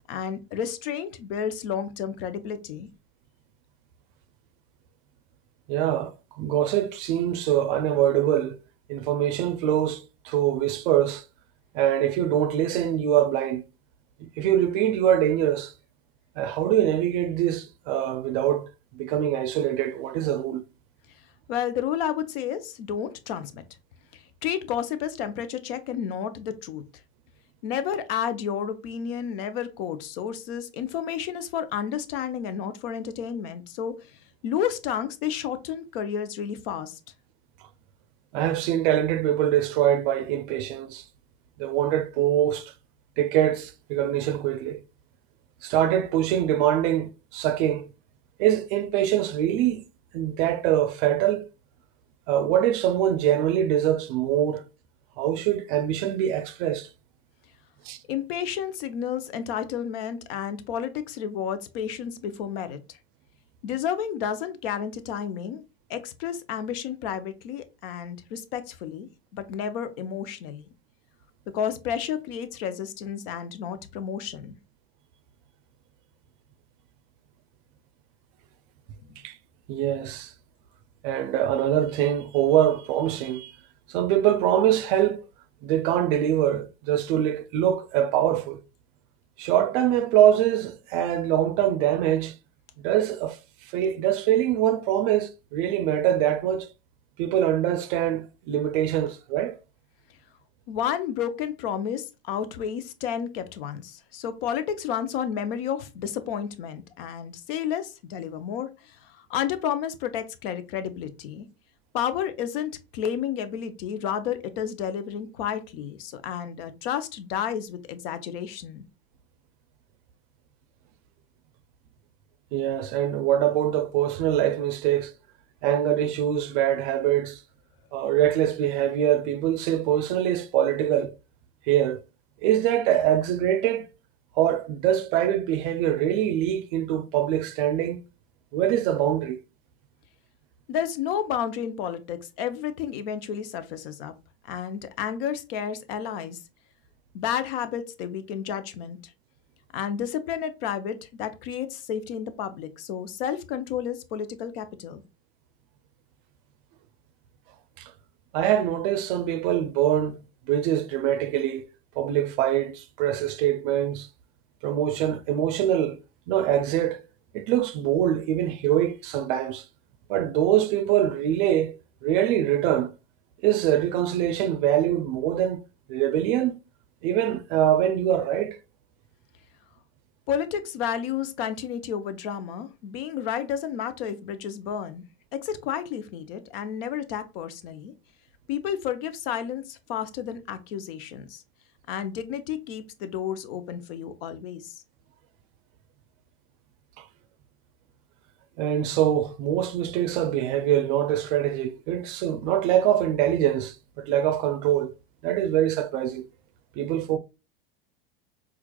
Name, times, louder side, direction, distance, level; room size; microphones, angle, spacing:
voice 1, 0.1-2.9 21.5-23.6 24.1-26.8 27.6-34.1 34.4-37.0 58.1-63.0 63.6-65.6 65.9-70.7 71.5-74.5 79.0-79.2 100.7-111.5 111.9-118.8 140.7-144.1 144.5-146.4 147.1-149.0 149.7-155.0 180.3-185.0 185.3-187.9 188.5-191.4 191.9-194.8, left 9 dB, 65° left, 0.7 m, -31 dB
voice 2, 5.7-8.6 8.9-11.2 11.7-13.6 14.2-15.7 16.4-18.7 18.9-20.6 38.3-41.0 41.6-42.7 43.2-44.8 45.6-47.9 48.4-49.8 50.1-51.4 52.3-54.7 55.2-56.9 57.9-58.0 79.2-79.4 79.7-80.3 81.0-83.5 83.9-85.2 85.6-88.6 89.4-92.3 92.8-93.4 93.7-96.7 97.2-99.6 122.5-125.1 125.6-127.4 127.9-131.1 131.7-132.0 132.4-133.9 134.4-138.0 138.5-139.4 157.8-157.9 158.3-161.7 162.0-164.1 164.6-166.0 166.3-167.0 167.3-169.6 170.1-171.8 172.0-172.9 173.4-175.6 175.9-176.5 177.0-178.6 197.0-197.1 198.6-204.9 205.2-206.2 206.8-207.2, right 11 dB, 55° right, 0.5 m, -24 dB
4.4 x 2.4 x 2.3 m
hypercardioid pair, 100°, 31 cm